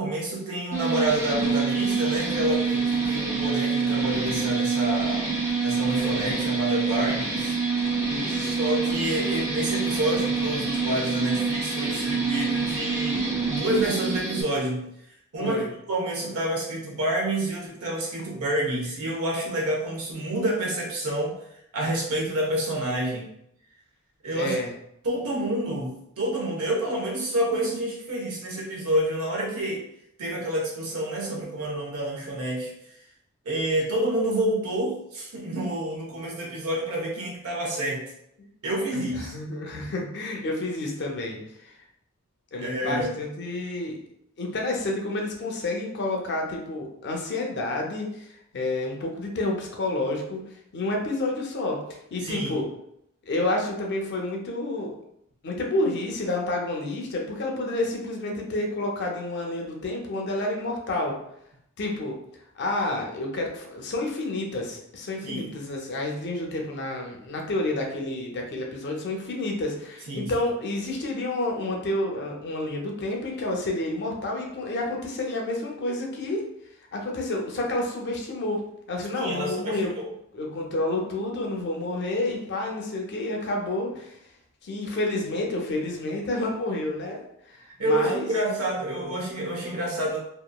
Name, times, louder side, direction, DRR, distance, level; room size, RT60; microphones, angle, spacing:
voice 1, 0.0-5.3 5.6-7.5 8.4-14.9 15.3-15.6 15.9-21.3 21.7-23.4 24.2-24.6 25.0-29.8 30.2-32.7 33.4-38.0 38.6-39.3 42.6-43.1 52.2-52.5 65.2-65.5 70.1-70.3 79.1-80.1 87.8-90.2, right 1 dB, 80° right, -2 dB, 0.8 m, -28 dB
sound 1, 0.7-14.4, right 4 dB, 10° right, 0.4 m, -26 dB
voice 2, 8.0-8.6 10.6-10.7 15.4-15.7 24.3-24.7 38.4-38.5 38.9-41.8 42.5-44.0 44.4-50.4 50.7-52.7 53.3-54.9 55.4-61.2 61.8-62.1 62.6-76.4 76.9-78.6 78.9-80.0 80.3-84.2 84.6-88.3, left 2 dB, 55° left, 1 dB, 0.5 m, -29 dB
2.9 x 2.4 x 2.2 m, 0.76 s
head